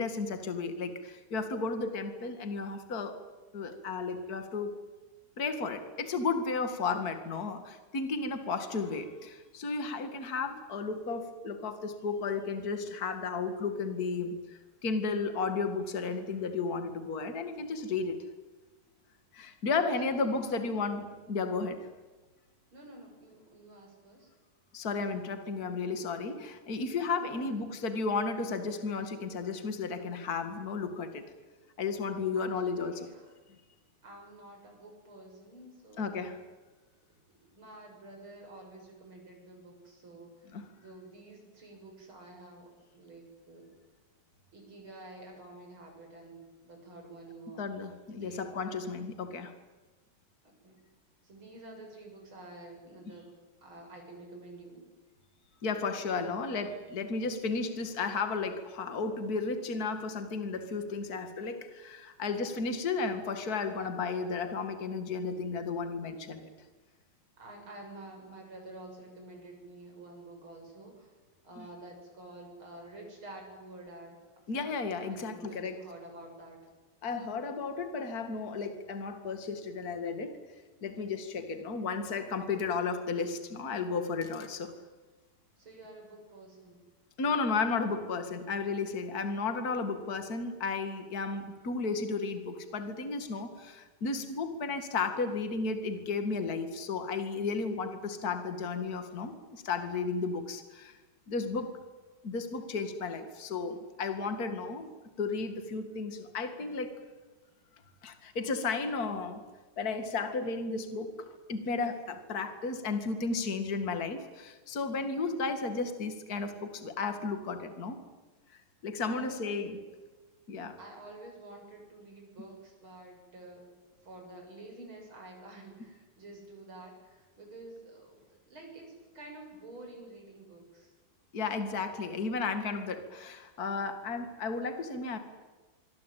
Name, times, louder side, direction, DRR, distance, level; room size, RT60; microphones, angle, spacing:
voice 1, 0.0-3.2 3.5-4.8 5.4-18.2 19.3-21.8 24.7-31.3 31.8-33.1 36.0-36.4 40.5-40.6 47.6-49.5 55.6-66.5 71.6-71.7 74.5-75.8 77.0-80.4 80.8-84.7 87.2-101.0 101.3-101.7 102.2-104.9 105.2-106.9 108.0-109.4 109.8-118.0 118.8-119.8 120.5-120.7 131.3-135.2, left 4 dB, 45° left, 8 dB, 2.5 m, -33 dB
voice 2, 19.7-20.8 22.7-24.3 27.2-27.9 32.3-33.3 34.0-36.2 37.3-43.7 44.5-47.6 48.2-48.5 50.4-50.8 51.2-53.3 53.6-55.0 56.0-56.5 67.4-71.2 71.4-74.3 75.0-76.7 85.6-86.8 119.0-119.7 120.8-123.7 124.0-130.9, right 2 dB, 75° right, 1 dB, 8.0 m, -49 dB
25.5 x 24.0 x 9.1 m, 1.3 s
omnidirectional pair, 2.3 m